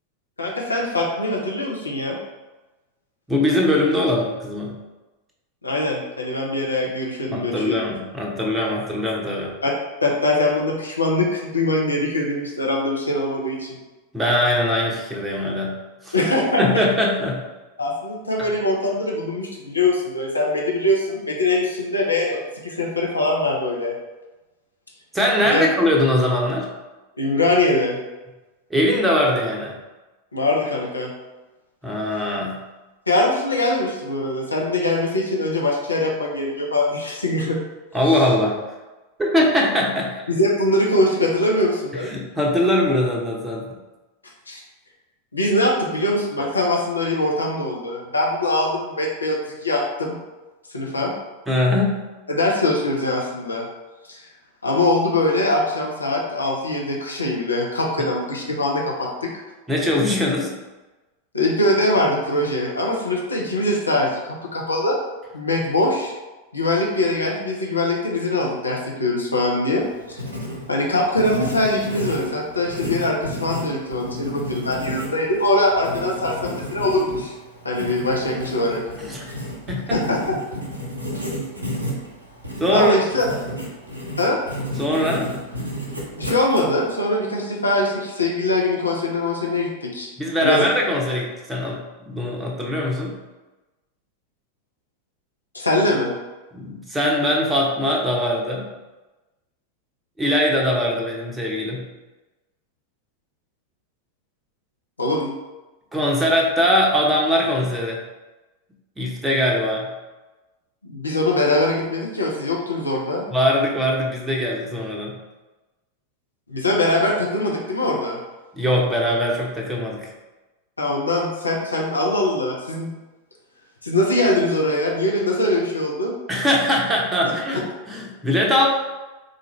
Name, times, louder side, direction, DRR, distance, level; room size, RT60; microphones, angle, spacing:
voice 1, 0.4-2.2 5.6-7.8 9.6-9.7 10.0-13.8 16.1-16.8 17.8-24.0 25.4-25.6 27.2-28.0 30.3-31.1 33.1-37.6 40.3-42.1 44.5-44.6 45.3-50.2 50.7-51.1 52.3-53.6 54.1-54.2 54.6-59.3 61.3-65.0 65.3-66.1 66.5-70.2 70.7-77.3 77.6-78.8 79.9-80.2 82.7-83.2 84.2-84.4 86.1-90.1 90.4-90.6 95.5-96.1 105.0-105.3 110.8-113.2 116.5-118.2 120.8-122.9 123.8-126.1 127.2-127.6, left 1 dB, 80° left, -1 dB, 0.7 m, -22 dB
voice 2, 3.3-4.8 7.3-9.5 14.1-15.8 16.0-16.2 16.6-17.4 18.4-18.5 25.1-26.7 28.7-29.8 31.8-32.6 37.9-38.6 39.2-40.2 41.9-43.8 51.5-52.0 58.0-58.1 59.7-60.5 79.0-79.4 79.7-80.0 82.6-82.9 84.8-85.3 90.2-91.8 92.1-93.1 96.5-98.7 100.2-101.8 105.9-108.0 109.0-109.9 113.3-115.2 118.5-120.1 126.3-128.7, left 1 dB, 10° right, -1 dB, 0.8 m, -21 dB
Writing, 69.8-86.9, equal, 80° right, 0.8 m, -32 dB
4.0 x 2.5 x 3.1 m, 1.1 s
figure-of-eight pair, 90°, 0 cm